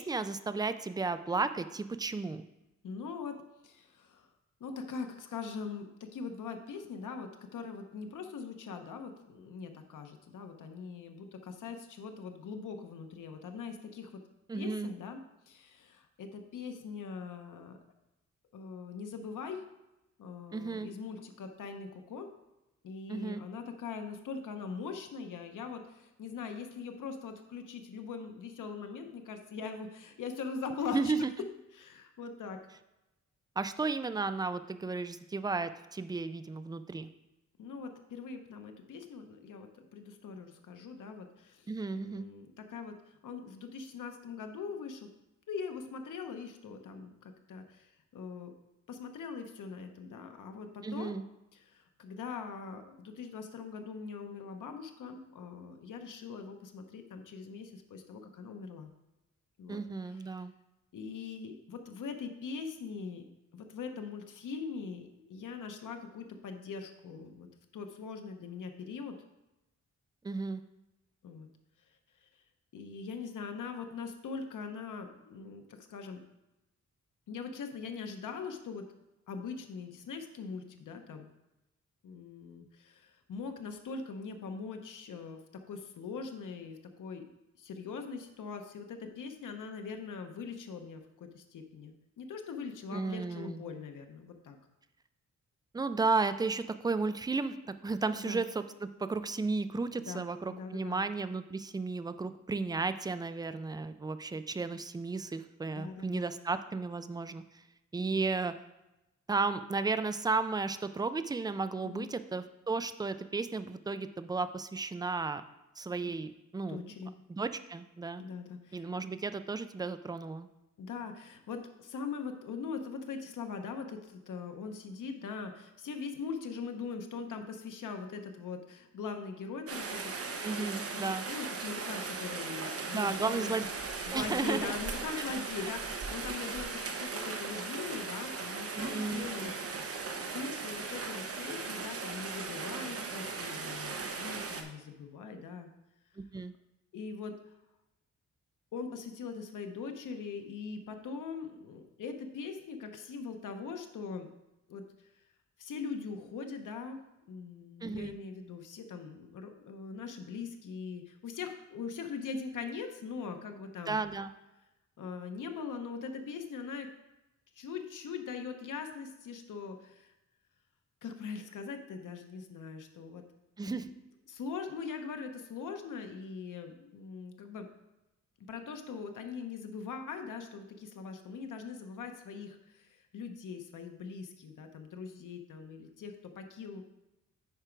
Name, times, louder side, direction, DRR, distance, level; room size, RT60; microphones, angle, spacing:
voice 1, 0.0-2.4 14.5-14.9 20.5-20.9 23.1-23.4 30.9-31.3 33.6-37.1 41.7-42.2 50.8-51.2 59.7-60.5 70.2-70.6 92.9-93.6 95.7-97.6 97.8-107.4 107.9-108.5 109.3-115.4 115.8-116.9 117.3-118.2 118.7-120.5 130.4-131.2 132.9-133.6 134.1-134.7 138.7-139.3 146.3-146.5 157.8-158.2 163.9-164.3 173.6-173.9, right 4 dB, 15° right, 11 dB, 0.3 m, -34 dB
voice 2, 2.8-4.3 4.6-14.2 14.5-15.2 15.5-17.8 18.5-19.6 20.2-22.3 22.8-31.1 31.7-32.6 37.6-45.1 45.5-48.5 48.9-51.1 51.5-58.9 59.6-59.8 60.9-67.5 67.7-69.2 71.2-71.5 72.7-76.2 77.3-78.9 79.3-81.3 82.0-87.3 87.6-94.6 98.1-98.4 100.0-101.0 105.7-106.2 108.1-108.3 111.8-112.1 116.0-116.1 116.7-117.1 118.2-118.9 120.8-133.5 134.1-145.7 146.9-147.4 148.7-154.3 154.7-154.8 155.6-157.0 157.3-164.0 165.0-166.9 167.6-170.1 171.0-173.2 173.6-173.8 174.3-177.7 178.5-186.8, left 5 dB, 90° left, 6 dB, 0.9 m, -42 dB
Rain, 129.7-144.6, right 4 dB, 50° right, 0.9 m, -38 dB
9.0 x 4.9 x 4.6 m, 0.96 s
wide cardioid pair, 130°, 30 cm